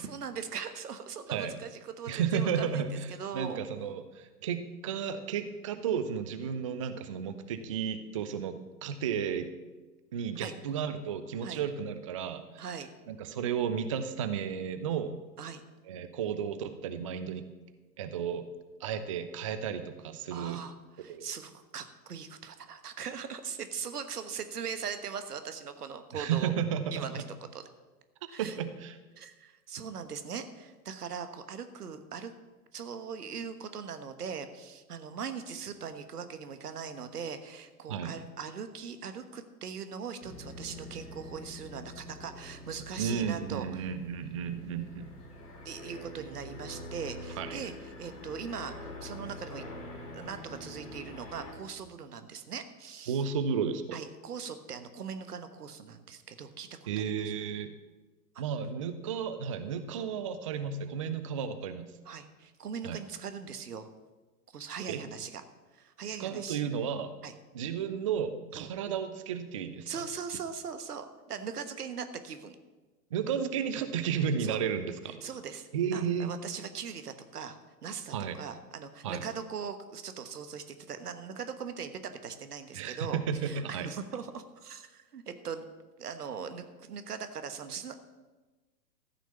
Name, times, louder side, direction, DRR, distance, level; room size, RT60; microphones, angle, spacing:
voice 1, 0.0-2.8 3.1-3.6 10.4-10.5 11.4-11.6 12.6-12.9 15.4-15.6 20.3-26.5 26.9-27.2 27.5-27.6 28.3-28.6 29.2-32.3 32.7-43.6 45.6-49.6 50.1-53.2 53.9-56.7 57.0-57.1 58.3-58.4 62.0-63.9 64.5-65.4 65.7-66.6 67.2-67.3 68.5-68.7 69.9-72.5 74.4-74.6 75.2-77.6 77.8-85.6 86.0-87.9, right 6 dB, 70° right, 9 dB, 1.3 m, -40 dB
voice 2, 2.1-9.5 10.1-12.7 13.1-15.1 15.9-17.4 18.0-18.4 18.8-20.6 21.1-21.3 26.1-27.3 28.4-29.0 37.9-38.1 43.0-45.1 47.4-47.6 53.1-54.0 56.9-57.7 58.4-61.9 62.8-63.0 64.9-65.0 66.2-67.1 67.5-70.0 73.1-75.2 75.7-76.3 78.1-78.3 79.0-79.2 82.7-83.9, right 7 dB, 20° right, 10 dB, 0.4 m, -33 dB
sound 1, 40.2-51.5, left 1 dB, 70° left, 3.3 m, -45 dB
14.0 x 6.1 x 7.0 m, 1.2 s
figure-of-eight pair, 110°, 48 cm